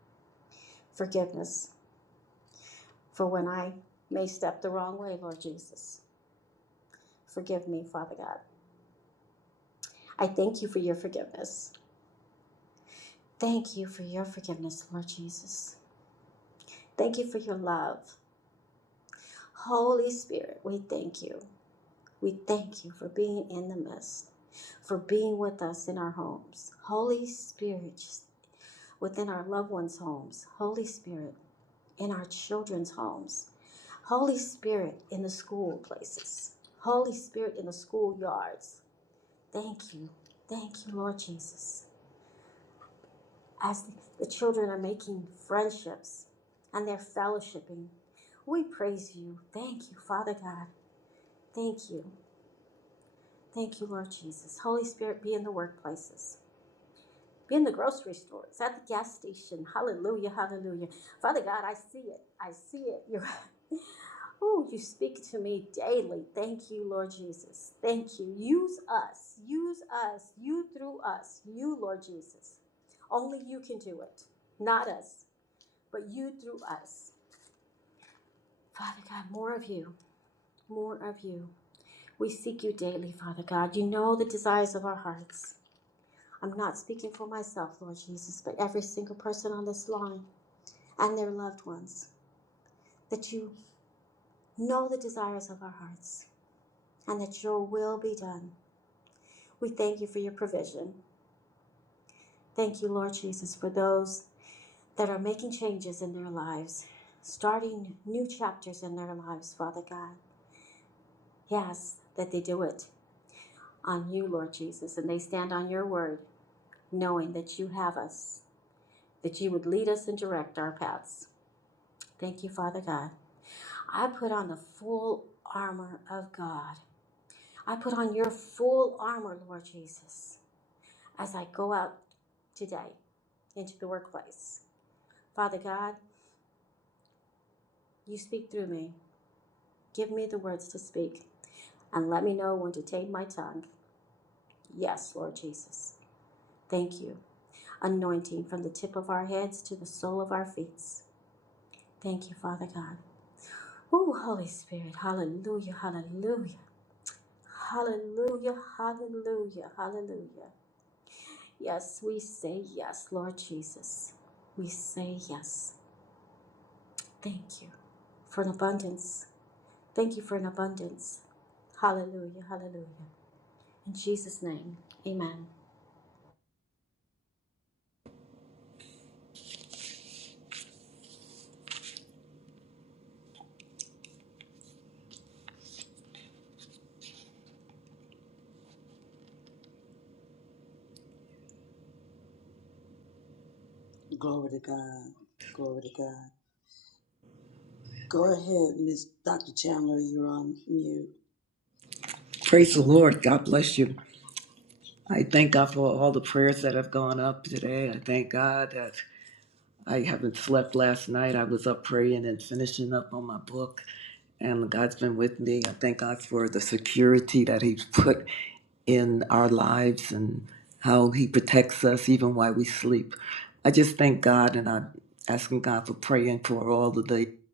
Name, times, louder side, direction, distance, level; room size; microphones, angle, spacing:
voice 1, 0.5-1.7 2.5-3.7 4.1-6.0 7.3-8.4 9.9-11.7 12.9-13.1 13.4-15.8 16.7-18.0 19.2-21.5 22.2-24.2 24.5-28.2 28.6-31.3 32.0-36.5 36.8-38.6 39.5-40.1 40.5-41.8 42.3-42.5 42.8-42.9 43.6-46.0 46.7-47.9 48.5-50.7 51.5-52.1 53.5-56.2 57.5-67.3 67.8-72.2 73.1-74.1 74.6-75.0 75.9-76.8 78.7-79.9 80.7-81.5 81.9-85.2 86.4-90.2 91.0-92.1 93.1-93.5 94.6-96.2 97.1-98.5 99.3-100.9 102.1-102.2 102.6-110.2 110.5-110.8 111.5-111.8 112.2-112.9 113.3-116.2 116.9-118.1 119.2-121.0 122.2-123.1 123.4-125.2 125.4-126.8 127.3-129.9 130.8-130.9 131.2-131.9 132.6-132.9 133.6-134.0 135.4-136.0 138.1-138.9 139.9-141.1 141.5-143.6 144.7-145.6 146.7-147.2 147.5-150.7 152.0-153.1 153.4-156.6 157.1-157.2 157.4-160.5 161.1-164.3 164.5-166.9 167.2-169.2 169.7-171.0 171.7-173.1 173.9-175.5, left 1 dB, 15° left, 1.1 m, -34 dB
voice 2, 179.5-180.6 181.7-182.0 185.7-185.8 187.0-187.1 195.4-195.5 197.9-198.1 202.0-203.9 205.1-209.0 209.9-214.2 214.4-218.6 218.9-220.4 220.8-224.9 225.3-227.2, right 3 dB, 25° right, 0.5 m, -25 dB
voice 3, 194.1-195.1 195.5-196.3 196.7-196.8 198.1-201.1 204.8-204.9, left 6 dB, 60° left, 0.5 m, -30 dB
10.0 x 5.9 x 6.5 m
head